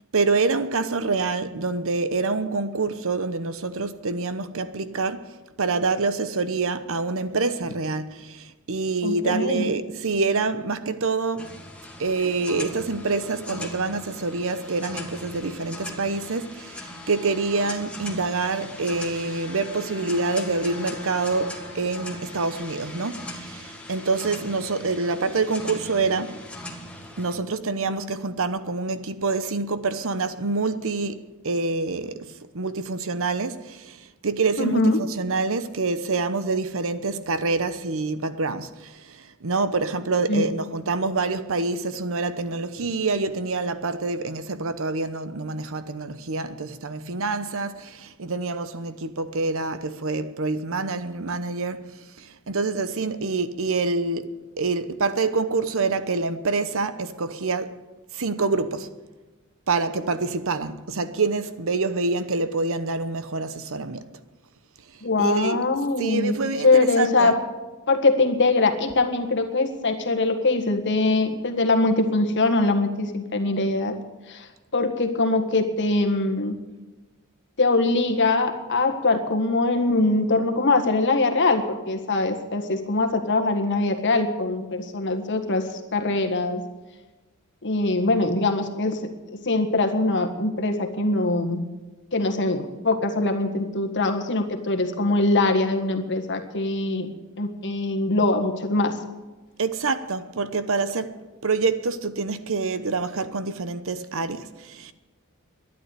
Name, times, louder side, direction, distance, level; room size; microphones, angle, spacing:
voice 1, 0.1-5.3 5.6-11.6 12.0-26.4 27.2-57.8 58.1-58.9 59.7-64.1 65.2-65.6 66.0-67.4 99.6-104.9, right 3 dB, 65° right, 0.9 m, -26 dB
voice 2, 9.0-9.7 34.6-35.0 40.3-40.4 65.0-66.3 66.6-67.4 67.9-74.0 74.3-74.4 74.7-76.5 77.6-85.6 85.9-86.6 87.6-89.0 89.4-91.6 92.1-97.1 97.4-98.9, left 2 dB, 55° left, 1.7 m, -22 dB
sound 1, 11.4-27.4, left 1 dB, 5° left, 1.8 m, -39 dB
Bowed string instrument, 18.8-23.4, equal, 90° left, 1.7 m, -42 dB
12.5 x 11.0 x 8.4 m
head